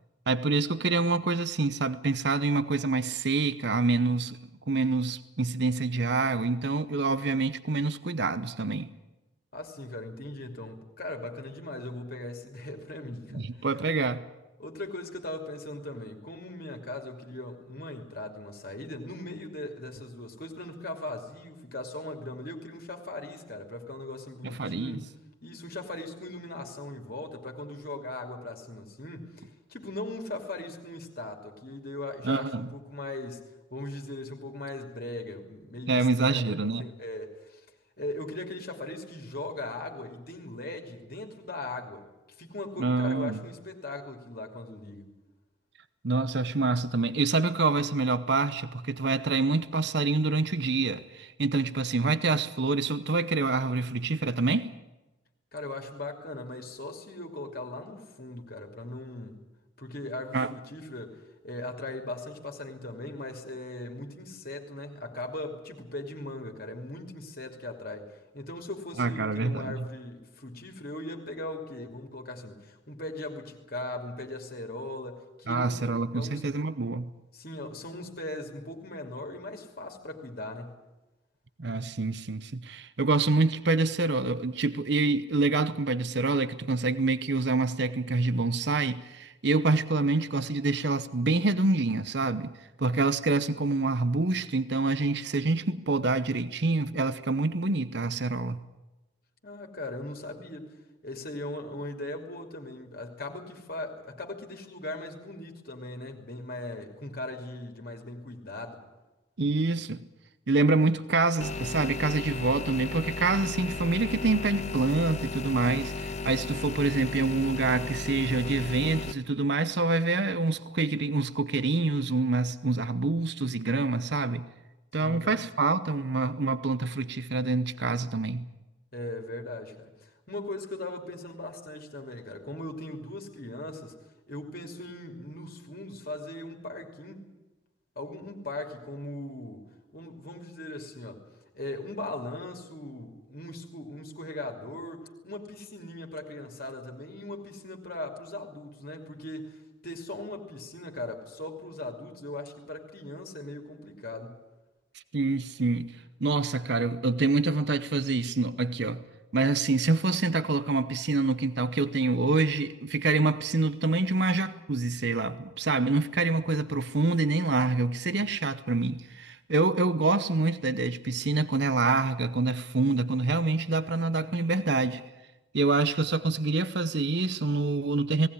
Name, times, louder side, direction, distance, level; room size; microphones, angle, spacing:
voice 1, 0.3-4.4 4.7-8.9 13.3-14.2 24.4-25.0 32.2-32.7 35.9-36.9 42.8-43.4 46.0-54.7 60.3-60.5 69.0-69.9 75.5-77.1 81.6-92.5 92.8-98.6 109.4-110.0 110.5-124.4 124.9-128.5 155.1-159.0 159.3-175.0 175.5-178.3, right 3 dB, 60° right, 0.8 m, -26 dB
voice 2, 9.5-13.4 14.6-25.0 25.4-33.4 33.7-36.5 36.8-37.6 38.0-42.1 42.4-45.0 55.5-59.4 59.8-76.4 77.3-80.7 99.4-100.7 101.0-108.8 125.0-125.4 128.9-134.0 134.3-137.2 138.0-139.6 139.9-141.2 141.5-149.6 149.8-154.4, left 2 dB, 50° left, 2.8 m, -39 dB
sound 1, 111.4-119.1, left 3 dB, 35° left, 0.7 m, -35 dB
19.0 x 17.5 x 9.8 m
head